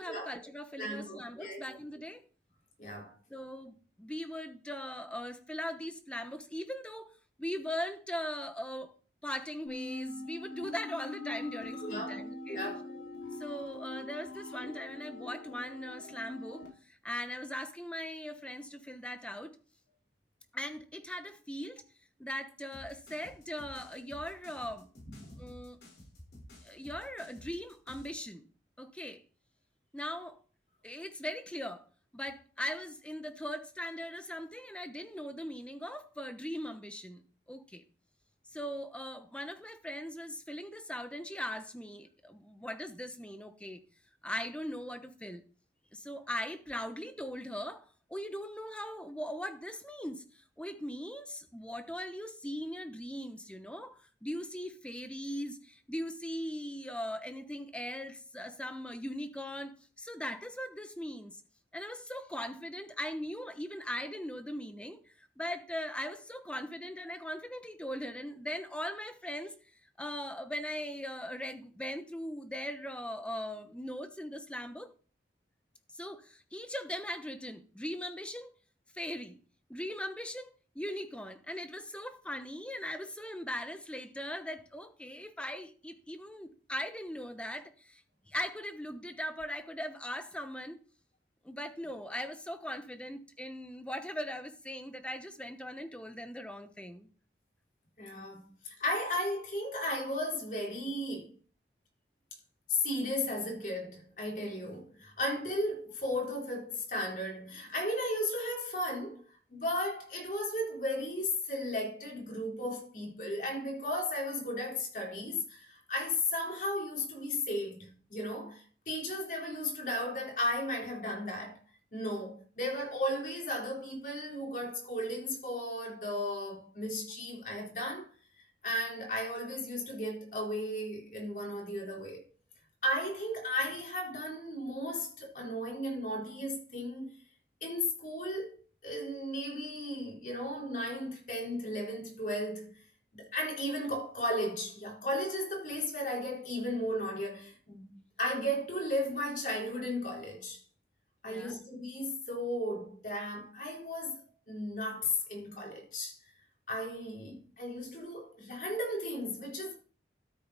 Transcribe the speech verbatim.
have a culture of filling our slam books back in the day. Yeah. So we would uh, uh, fill out these slam books, even though we weren't uh, uh, parting ways. We would do that all the time during school Yeah. time. Okay. Yeah. So uh, there was this one time when I bought one uh, slam book, and I was asking my uh, friends to fill that out, and it had a field that uh, said uh, your uh, mm, your dream ambition. Okay, now it's very clear, but I was in the third standard or something, and I didn't know the meaning of uh, dream ambition. Okay, so uh, one of my friends was filling this out, and she asked me, "What does this mean?" Okay, I don't know what to fill. So I proudly told her, "Oh, you don't know how wha- what this means? Oh, it means what all you see in your dreams. You know, do you see fairies? Do you see uh, anything else? Uh, some uh, unicorn? So that is what this means." And I was so confident. I knew even I didn't know the meaning, but uh, I was so confident, and I confidently told her. And then all my friends, uh, when I uh, read, went through their uh, uh, notes in the slam book, so each of them had written dream ambition, fairy, dream ambition, unicorn. And it was so funny. And I was so embarrassed later that, okay, if I, if even I didn't know that, I could have looked it up, or I could have asked someone. But no, I was so confident in whatever I was saying that I just went on and told them the wrong thing. Yeah. I I think I was very serious as a kid, I tell you, until fourth or fifth standard. I mean, I used to have fun, but it was with very selected group of people, and because I was good at studies, I somehow used to be saved. You know, teachers never used to doubt that I might have done that. No, there were always other people who got scoldings for the mischief I have done, and I always used to get away in one or the other way. I think I have done most annoying and naughtiest thing in school, in maybe, you know, ninth, tenth, eleventh, twelfth, and even co- college. Yeah, college is the place where I get even more naughtier. I get to live my childhood in college. I Yeah. used to be so damn, I was nuts in college. I I used to do random things which is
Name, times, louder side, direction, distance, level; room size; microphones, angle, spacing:
voice 1, 0.0-2.2 3.3-8.9 9.2-12.6 13.3-19.6 20.5-21.8 22.2-24.9 25.4-25.8 26.6-28.4 28.8-29.2 29.9-30.4 30.8-31.8 32.1-37.2 37.5-37.8 38.5-43.8 44.2-45.4 45.9-61.4 61.7-74.9 75.9-78.5 78.9-79.4 79.7-90.8 91.4-97.1 151.2-151.6, equal, 5° left, 1.0 m, -40 dB
voice 2, 0.8-1.6 2.8-3.1 11.8-12.2 12.5-12.9 25.1-25.4 98.0-101.4 102.7-109.2 109.5-121.6 121.9-128.1 128.6-132.2 132.8-137.1 137.6-142.8 143.1-147.9 148.2-150.6 151.2-156.2 156.7-159.7, left 1 dB, 45° left, 4.1 m, -35 dB
sound 1, 9.7-16.7, left 2 dB, 85° left, 4.2 m, -43 dB
sound 2, 22.7-28.2, equal, 65° left, 4.4 m, -53 dB
13.0 x 7.7 x 4.1 m
head